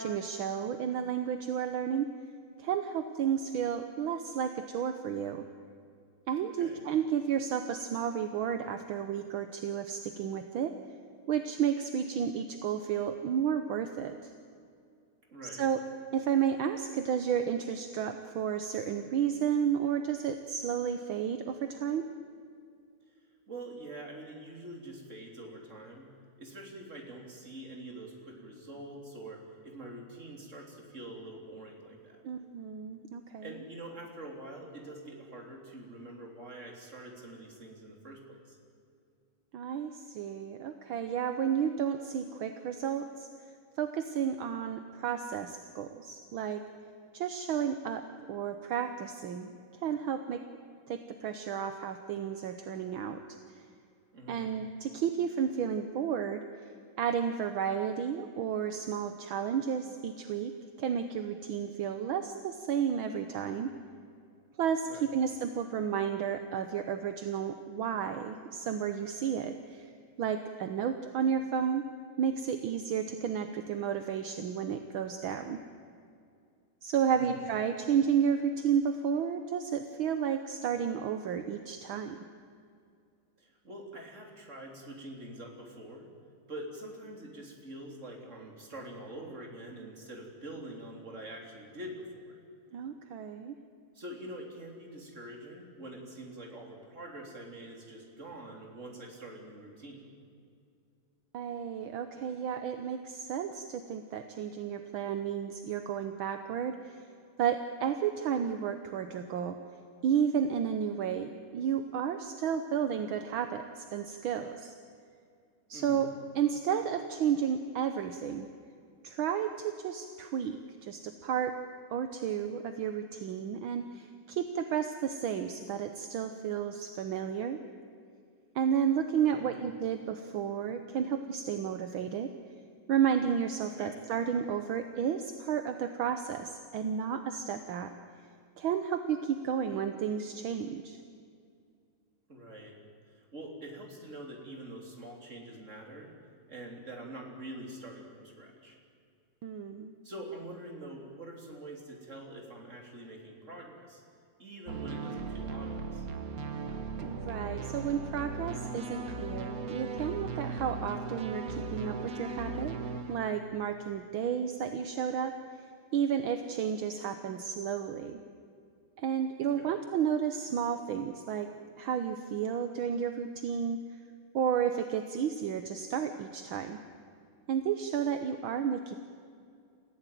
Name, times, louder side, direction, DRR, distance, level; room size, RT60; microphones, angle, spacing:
voice 1, 0.0-2.1 2.6-5.4 6.3-10.7 11.3-14.3 15.5-15.8 16.1-22.0 32.2-33.6 39.5-43.3 43.8-46.6 47.1-50.4 50.9-53.7 54.3-56.7 57.0-60.5 60.8-63.7 64.6-69.9 70.2-71.8 72.2-75.6 76.8-82.2 92.7-93.6 101.3-107.1 107.4-109.6 110.0-114.8 115.7-116.1 116.3-118.5 119.0-121.6 121.9-127.6 128.5-132.3 132.9-137.9 138.6-141.0 149.4-149.9 157.0-162.8 163.1-168.2 169.0-171.5 171.8-174.0 174.3-176.8 177.5-179.0, right 8 dB, 70° right, 8 dB, 1.7 m, -32 dB
voice 2, 6.4-6.8 15.3-15.7 23.5-26.1 26.4-32.2 33.4-38.6 54.1-54.5 64.9-65.2 77.1-77.3 83.4-86.1 86.5-92.4 93.9-100.0 115.7-116.1 129.3-129.7 133.6-134.0 142.3-142.8 143.1-146.1 146.5-148.8 150.0-154.0 154.4-156.1 169.6-169.8, right 1 dB, 35° right, 1 dB, 3.8 m, -45 dB
sound 1, 154.7-163.2, right 4 dB, 50° right, 1.5 m, -37 dB
28.0 x 15.5 x 9.2 m, 2.4 s
omnidirectional pair, 2.3 m